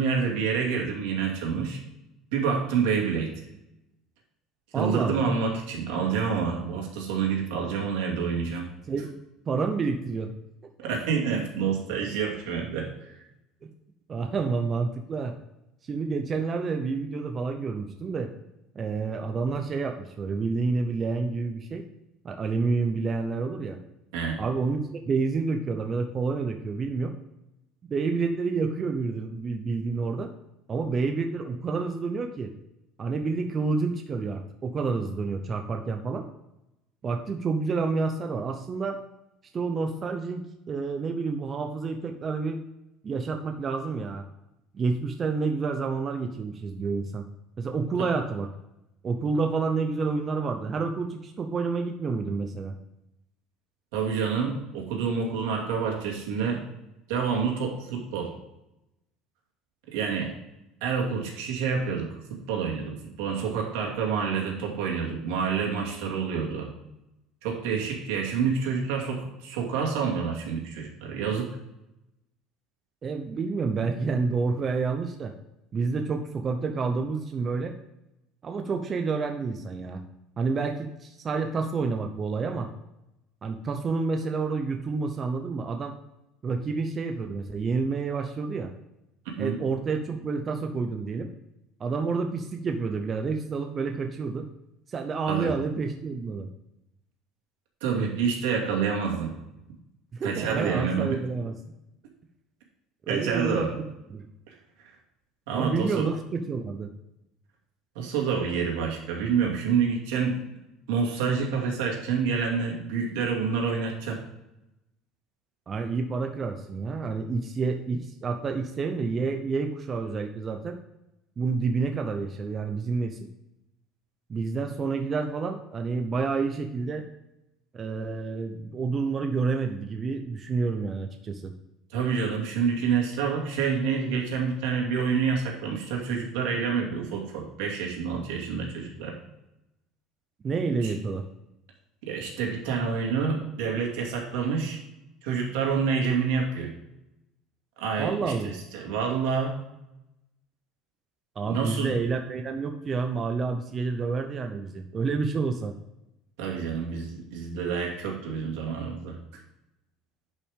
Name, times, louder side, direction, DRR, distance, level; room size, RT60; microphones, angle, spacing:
voice 1, 0.0-1.8 2.3-3.5 4.7-8.7 10.8-13.1 24.1-24.4 48.0-48.1 53.9-56.6 57.1-58.3 59.9-60.3 60.8-66.7 67.4-71.5 89.4-89.5 95.3-95.5 97.8-99.3 100.2-101.2 103.1-103.7 104.5-104.6 105.5-106.1 107.9-110.4 110.9-114.2 131.9-139.2 140.8-140.9 142.0-144.8 145.2-146.7 147.8-149.6 151.4-152.0 156.4-159.2, right 6 dB, 80° right, 0 dB, 2.6 m, -28 dB
voice 2, 4.7-5.3 8.9-9.1 9.5-10.3 13.6-13.7 14.1-15.3 15.8-18.3 18.7-21.8 22.2-23.8 24.4-27.1 27.9-30.3 30.7-32.5 33.0-36.3 37.0-39.0 39.5-42.6 43.0-44.3 44.7-47.2 47.6-48.5 49.0-52.7 73.0-75.3 75.7-77.7 78.4-80.0 80.4-82.7 83.4-86.0 86.4-88.7 89.4-91.3 91.8-94.5 94.9-96.5 100.1-101.5 103.1-103.8 104.1-104.3 105.5-106.9 115.7-120.8 121.4-123.2 124.3-127.1 127.7-131.5 140.4-141.2 148.0-148.5 151.4-155.7, right 4 dB, 25° right, 5 dB, 0.6 m, -29 dB
10.5 x 5.7 x 3.6 m, 0.90 s
cardioid pair, 170°, 0 cm